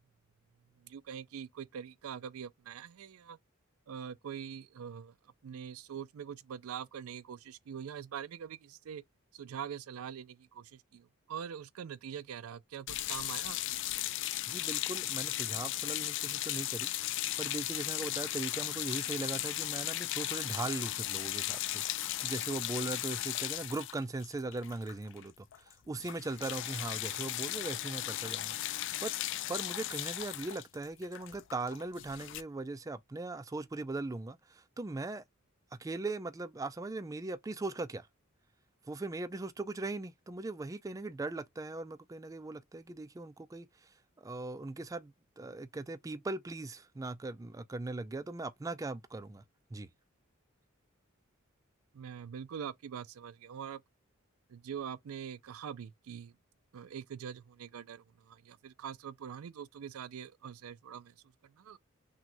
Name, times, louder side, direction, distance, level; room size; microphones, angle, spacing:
voice 1, 0.8-3.4 3.9-5.1 5.4-9.0 9.3-13.6 51.9-53.8 54.5-56.3 56.7-61.1 61.4-61.8, right 8 dB, 90° right, 0.4 m, -44 dB
sound 1, 12.9-25.2 25.5-25.7 26.0-32.4, left 14 dB, 60° left, 0.4 m, -36 dB
voice 2, 14.5-29.1 29.5-35.2 35.8-38.1 38.9-43.9 44.2-49.4 49.7-49.9, right 2 dB, 15° right, 0.3 m, -39 dB
5.9 x 2.3 x 2.6 m
head